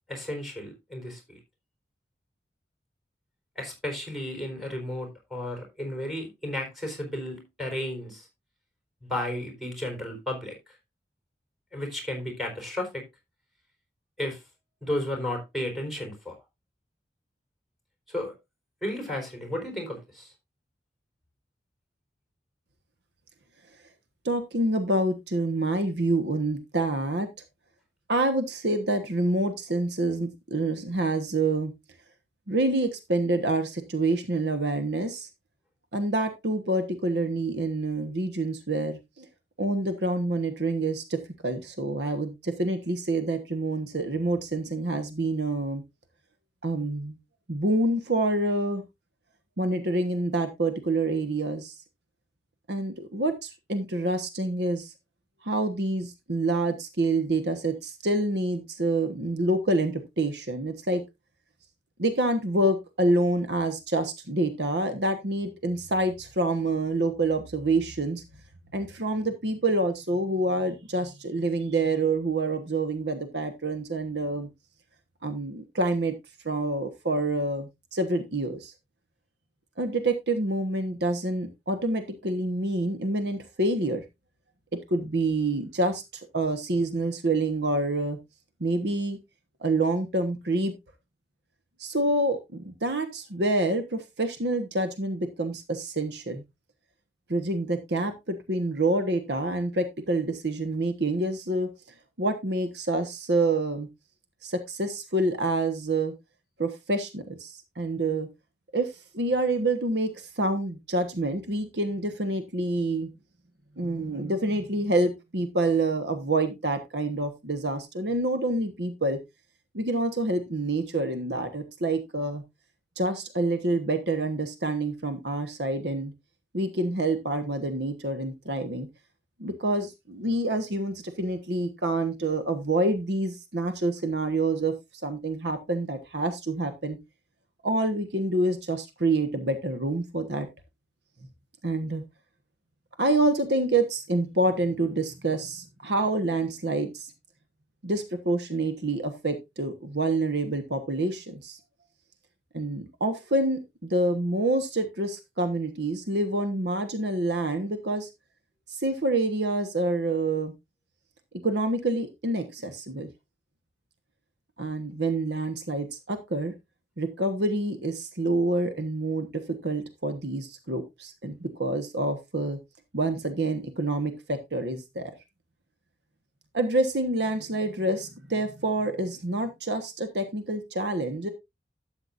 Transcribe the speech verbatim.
essential in this field, especially in remote or in very inaccessible terrains by the general public, which can be catastrophic if those were not paid attention for. So, really fascinating. What do you think of this? Talking about uh, my view on that, I would say that remote sensors uh, has uh, really expanded our situational awareness, and that too particularly in uh, regions where on the ground monitoring is difficult. So I would definitely say that remote, remote sensing has been a um, boon for uh, monitoring in that particular areas. And what's interesting is how these large scale data sets still needs uh, local interpretation. It's like they can't work alone as just data that need insights from uh, local observations and from the people also who are just living there or who are observing weather patterns and uh, um, climate for, for uh, several years. A detective movement doesn't automatically mean imminent failure. It could be just a seasonal swelling or uh, maybe a long term creep. So that's where professional judgment becomes essential. Bridging the gap between raw data and practical decision making is uh, what makes us uh, successful as uh, professionals. And uh, if we are able to make sound judgment, we can definitely mm, definitely help people uh, avoid that kind of disaster. And not only people, we can also help nature in that. It's like uh, just a little better understanding from our side, and we can help our mother nature in thriving, because we as humans definitely can't uh, avoid these natural scenarios. If something happened that has to happen, all we can do is just create a better room for that. And uh, I also think it's important to discuss how landslides disproportionately affect uh, vulnerable populations. And often the most at risk communities live on marginal land because safer areas are uh, economically inaccessible. And when landslides occur, recovery is slower and more difficult for these groups, and because of uh, once again economic factor is there. Addressing landslide risk therefore is not just a technical challenge,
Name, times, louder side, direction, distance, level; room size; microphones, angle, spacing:
voice 1, 0.1-1.2 3.6-8.3 9.0-10.6 11.7-13.0 14.2-14.4 14.8-16.3 18.1-18.3 18.8-20.3, left 1 dB, ahead, 4.4 m, -33 dB
voice 2, 24.2-27.3 28.1-31.7 32.5-35.3 35.9-39.3 39.6-45.8 46.6-47.2 47.5-48.8 49.6-51.7 52.7-54.9 55.4-61.0 62.0-68.2 68.7-74.5 75.2-76.1 76.4-78.7 79.8-84.0 84.9-88.2 88.6-89.2 89.6-90.7 91.8-96.4 97.3-101.7 102.2-103.9 104.4-106.1 106.6-108.3 108.7-113.1 113.8-119.2 119.7-122.4 123.0-126.1 126.5-128.9 129.4-134.7 135.0-137.0 137.6-140.5 141.6-142.0 143.0-147.1 147.8-151.6 152.5-158.1 158.7-160.5 161.4-163.1 164.6-166.5 167.0-172.6 172.9-175.1 176.5-181.3, right 2 dB, 70° right, 1.2 m, -27 dB
12.0 x 8.0 x 2.5 m
head